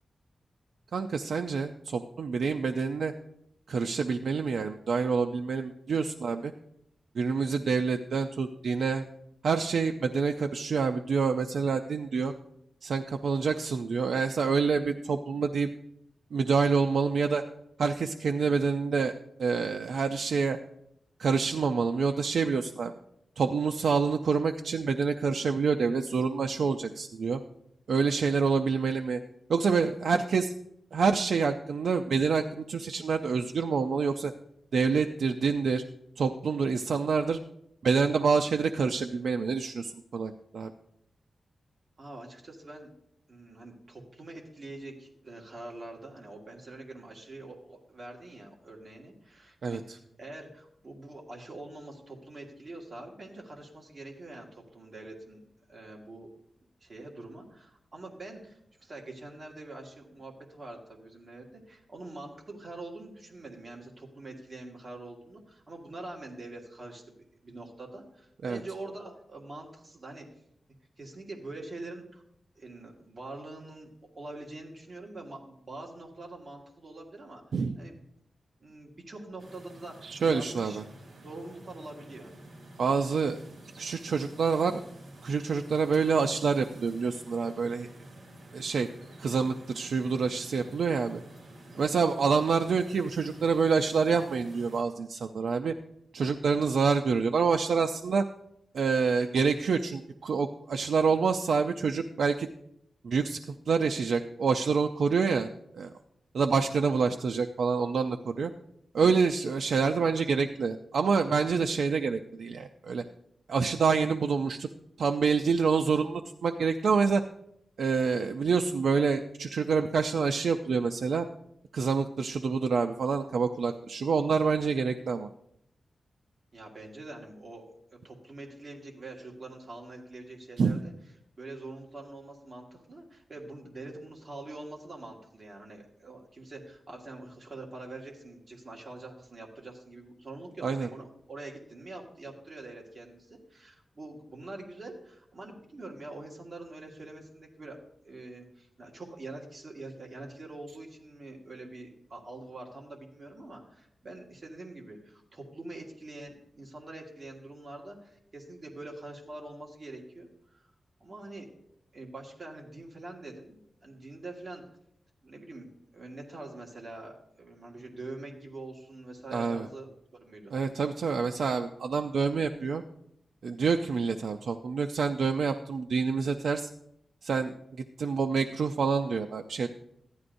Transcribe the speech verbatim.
Kanka sence toplum bireyin bedenine karışabilmeli mi yani müdahil olabilmeli mi? Biliyorsun abi günümüzde devletten tut dine her şey bedene karışıyor abi diyor. Mesela din diyor sen kapanacaksın diyor. Yani sen öyle bir toplumda deyip müdahil olmalı mı ya da herkes kendi bedeninde e, her şeye karışılmamalı mı? Ya da şey biliyorsun abi toplumun sağlığını korumak için bedene karışabiliyor devlet zorunlu aşı olacaksın diyor. Öyle şeyler olabilmeli mi? Yoksa böyle herkes her şey hakkında, bedeni hakkında tüm seçimlerde özgür mü olmalı yoksa devlettir, dindir, toplumdur, insanlardır bedende bazı şeylere karışabilmeli mi? Ne düşünüyorsun bu konu hakkında abi? Abi açıkçası ben hmm, hani toplumu etkileyecek e, kararlarda hani o ben sana örnek veriyorum aşıyı o- o- verdin ya örneğini. Hani Evet. eğer bu, bu aşı olmaması toplumu etkiliyorsa abi bence karışması gerekiyor yani toplumun devletin e, bu şeye duruma. Ama ben mesela geçenlerde bir aşı muhabbeti vardı tabii bizim evde. Onun mantıklı bir karar olduğunu düşünmedim. Yani mesela toplumu etkileyen bir karar olduğunu. Ama buna rağmen devlet karıştı bir, bir noktada. Bence Evet. orada e, mantıksız. Hani kesinlikle böyle şeylerin en, varlığının olabileceğini düşünüyorum ve ma- bazı noktalarda mantıklı da olabilir ama hani m, birçok noktada da Şöyle düşün abi. yanlış yorumluluklar olabiliyor. Bazı küçük çocuklar var. Küçük çocuklara böyle aşılar yapılıyor biliyorsunuz abi. Böyle e, şey kızamıktır, şu budur aşısı yapılıyor ya abi. Mesela adamlar diyor ki bu çocuklara böyle aşılar yapmayın diyor bazı insanlar abi. Çocuklarının zarar görüyor diyorlar ama aşılar aslında e, gerekiyor çünkü ku- o aşılar olmazsa abi çocuk belki büyük sıkıntılar yaşayacak. O aşılar onu koruyor ya. e, Ya da başkana bulaştıracak falan ondan da koruyor. Öyle ş- şeyler de bence gerekli. Ama bence de şeyde gerekli değil yani. Öyle aşı daha yeni bulunmuştur. Tam belli değildir. Onu zorunlu tutmak gerekli ama mesela e, biliyorsun böyle küçük çocuklara birkaç tane aşı yapılıyor mesela. Kızamıktır, şudur budur abi falan. Kaba kulaktır, şu bu. Onlar bence gerekli ama. Ya bence de hani o toplumu etkileyebilecek veya çocukların sağlığını etkileyebilecek şeylerde böyle zorunlulukların olması mantıklı ve bunu, devletin bunu sağlıyor olması da mantıklı yani. Hani o- kimse abi sen şu kadar para vereceksin, gideceksin aşı alacaksın, yaptıracaksın gibi bir sorumluluk yok. Aynen. Onu oraya gittin mi yap, yaptırıyor devlet kendisi. Bu bunlar güzel ama hani bilmiyorum ya o insanların öyle söylemesindeki böyle e, ya çok yan etkisi ya- yan etkileri olduğu için mi öyle bir a- algı var tam da bilmiyorum ama ben işte dediğim gibi toplumu etkileyen, insanları etkileyen durumlarda kesinlikle böyle karışmalar olması gerekiyor. Ama hani e, başka hani din falan dedin. Hani dinde falan ne bileyim e, ne tarz mesela e, hani bir şey dövmek gibi olsun vesaire Aa, tarzı var mıydı? evet tabii tabii. Mesela adam dövme yapıyor. E, Diyor ki millet abi toplum diyor ki sen dövme yaptın bu dinimize ters. Sen gittin bu mekruh falan diyor abi. Bir şey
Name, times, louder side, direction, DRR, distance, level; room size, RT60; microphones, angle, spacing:
voice 1, 0.9-3.1 3.7-6.5 7.2-9.0 9.4-12.3 12.8-15.7 16.3-17.4 17.8-19.1 19.4-20.6 21.2-22.9 23.4-27.4 27.9-29.2 29.5-30.6 30.9-34.3 34.7-35.8 36.2-37.4 37.8-40.7 49.6-49.8 68.4-68.6 77.5-77.7 80.0-80.8 82.8-83.4 83.8-84.8 85.2-87.9 88.5-88.9 89.2-91.2 91.8-95.7 96.1-98.2 98.7-102.5 103.0-103.4 103.7-105.9 106.3-108.5 108.9-113.0 113.5-114.7 115.0-117.2 117.8-121.3 121.7-125.3 130.6-130.8 140.6-140.9 169.3-169.7 170.5-172.8 173.4-176.7 177.2-177.5 178.0-179.7, right 5 dB, 75° right, 5 dB, 0.4 m, -27 dB
voice 2, 42.0-42.9 43.3-55.4 55.7-56.3 56.8-67.2 67.4-70.3 71.0-72.2 72.5-73.9 74.1-78.0 78.6-80.8 81.2-82.3 91.7-92.0 126.5-130.9 131.4-160.6 161.0-161.5 161.9-164.6 165.2-165.7 165.9-169.9 170.2-170.5, right 2 dB, 35° right, -1 dB, 1.7 m, -45 dB
sound 1, 79.4-94.8, right 1 dB, 55° right, 2.7 m, -50 dB
15.0 x 11.0 x 2.6 m, 0.76 s
wide cardioid pair, 130°, 0 cm